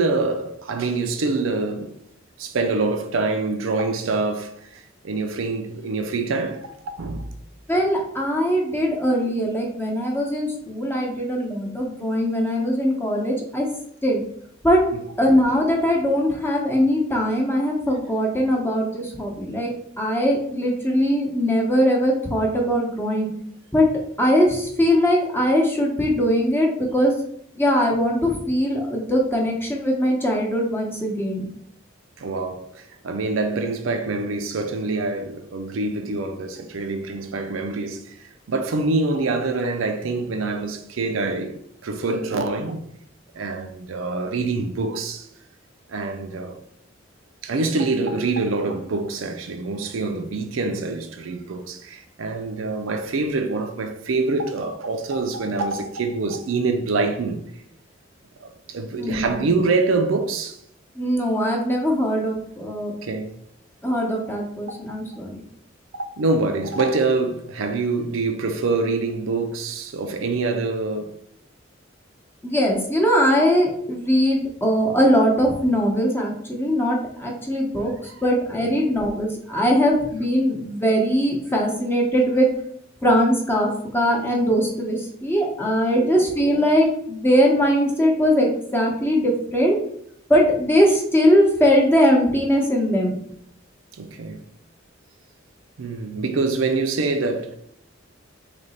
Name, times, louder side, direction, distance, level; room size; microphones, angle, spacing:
voice 1, 0.0-1.9 2.4-7.3 14.9-15.0 32.2-42.8 43.3-45.3 45.9-46.6 47.4-57.4 58.4-60.6 63.0-63.3 65.9-71.1 78.6-78.7 85.9-86.2 94.0-94.4 95.8-97.5, right 3 dB, 90° right, 0.5 m, -25 dB
voice 2, 7.7-13.7 14.0-14.2 14.6-14.9 15.2-19.7 20.0-23.3 23.7-23.8 24.2-27.1 27.6-31.5 59.0-59.5 60.9-62.9 63.8-65.4 72.4-77.9 78.2-82.5 83.0-89.8 90.3-93.1, equal, 10° left, 0.8 m, -21 dB
3.3 x 2.9 x 4.1 m
head